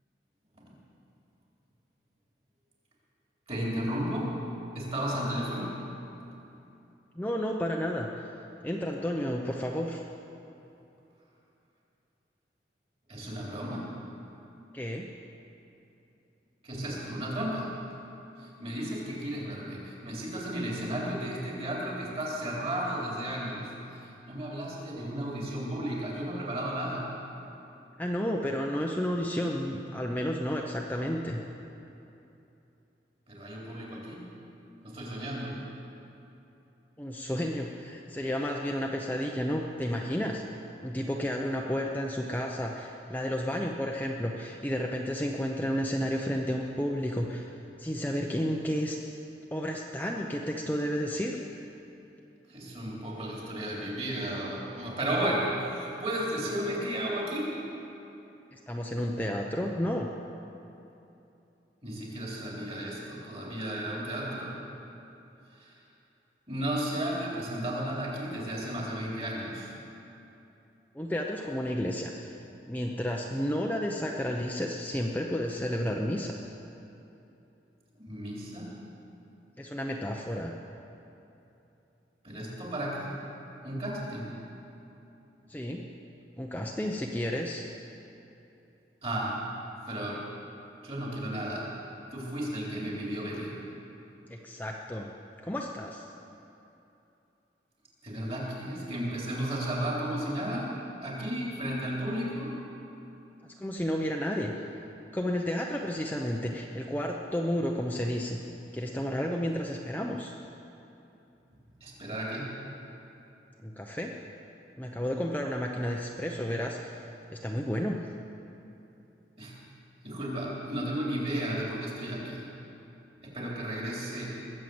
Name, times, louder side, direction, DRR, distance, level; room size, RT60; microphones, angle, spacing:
voice 1, 3.5-4.3 4.7-5.8 13.1-13.9 16.6-17.7 18.4-27.1 33.3-34.3 34.8-35.6 52.5-57.5 61.8-64.6 65.5-65.7 66.5-69.7 78.0-78.7 82.2-83.2 83.6-84.3 89.0-89.4 89.9-90.3 90.8-91.7 92.1-93.6 98.0-100.7 101.0-102.6 111.8-112.6 119.4-119.5 120.0-122.5 123.2-124.3, right 1 dB, 35° right, -4 dB, 3.4 m, -34 dB
voice 2, 7.2-8.3 8.6-10.0 14.7-15.1 28.0-31.4 37.0-40.4 40.8-47.5 47.8-49.0 49.5-51.4 58.5-60.1 70.9-72.3 72.7-76.4 79.6-80.5 85.5-85.8 86.4-87.6 94.3-95.1 95.4-96.1 103.6-104.5 105.1-108.4 108.7-110.3 113.6-114.1 114.8-118.0, equal, 10° left, 0 dB, 0.7 m, -31 dB
21.0 x 7.5 x 7.9 m, 2.9 s
head